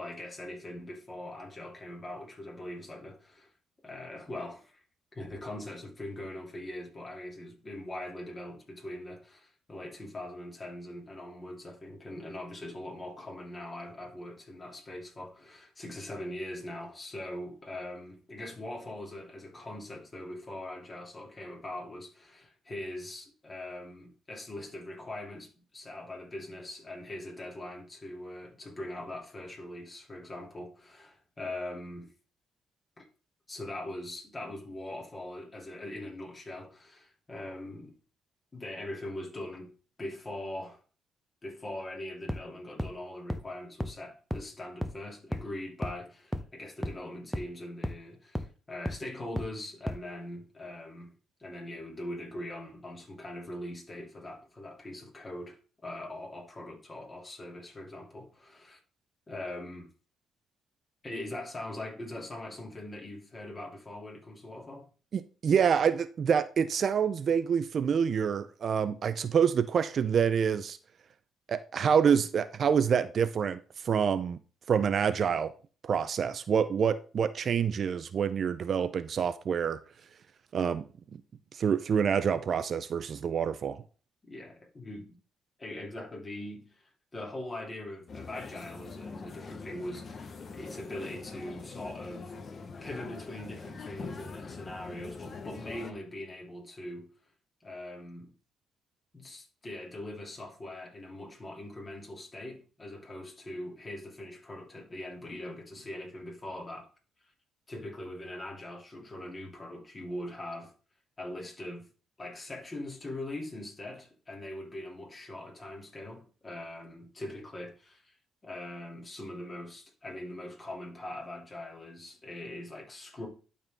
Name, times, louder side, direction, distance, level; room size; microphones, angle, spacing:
voice 1, 0.0-3.5 3.8-4.8 5.1-32.1 33.0-33.1 33.5-38.0 38.5-39.7 40.0-40.8 41.4-51.1 51.4-55.6 55.8-58.8 59.3-59.9 61.0-64.9 84.3-85.2 85.6-92.3 92.8-97.1 97.6-98.3 99.1-106.9 107.7-110.7 111.2-111.9 112.2-118.1 118.4-123.3, left 1 dB, 25° left, 2.7 m, -41 dB
sound 1, 42.3-42.4 42.8-42.9 43.3-43.4 43.8-43.9 44.3-44.4 44.8-44.9 45.3-45.4 45.8-45.9 46.3-46.4 46.8-46.9 47.3-47.4 47.8-47.9 48.3-48.4 48.9-49.0 49.4-49.5 49.9-50.0, equal, ahead, 0.8 m, -32 dB
voice 2, 65.1-70.8 71.5-73.6 73.8-74.4 74.7-75.5 75.8-79.8 80.5-80.8 81.5-83.8, right 7 dB, 55° right, 0.5 m, -27 dB
sound 2, 88.1-95.9, left 4 dB, 45° left, 1.0 m, -43 dB
11.5 x 4.2 x 3.5 m
cardioid pair, 90°, 0 cm